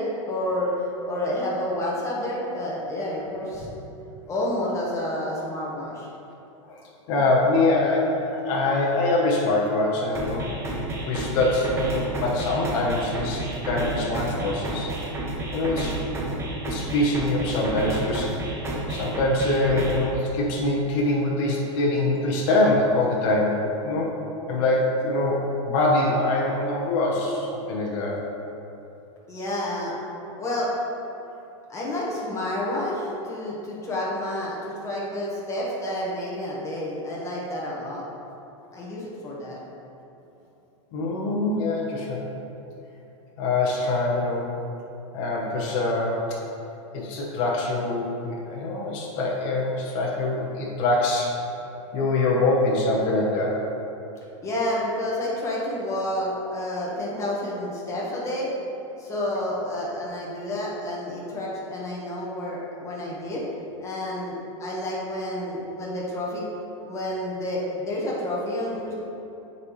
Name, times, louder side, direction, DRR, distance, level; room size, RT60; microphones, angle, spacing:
voice 1, 0.0-3.7 4.3-6.1 29.3-29.9 30.4-30.7 31.7-38.1 38.7-39.6 54.4-58.5 59.0-63.4 63.8-66.4 66.8-68.9, left 1 dB, 20° left, -5 dB, 1.4 m, -29 dB
voice 2, 7.1-10.5 11.0-14.9 15.5-16.0 16.6-18.3 18.9-24.1 24.5-28.1 40.9-42.3 43.4-44.5 45.1-46.4 46.9-51.3 51.9-53.5, left 2 dB, 45° left, -2 dB, 1.0 m, -24 dB
sound 1, 10.1-20.1, right 2 dB, 15° right, 0.9 m, -31 dB
8.4 x 4.1 x 3.2 m, 2.9 s
supercardioid pair, 135°, 16 cm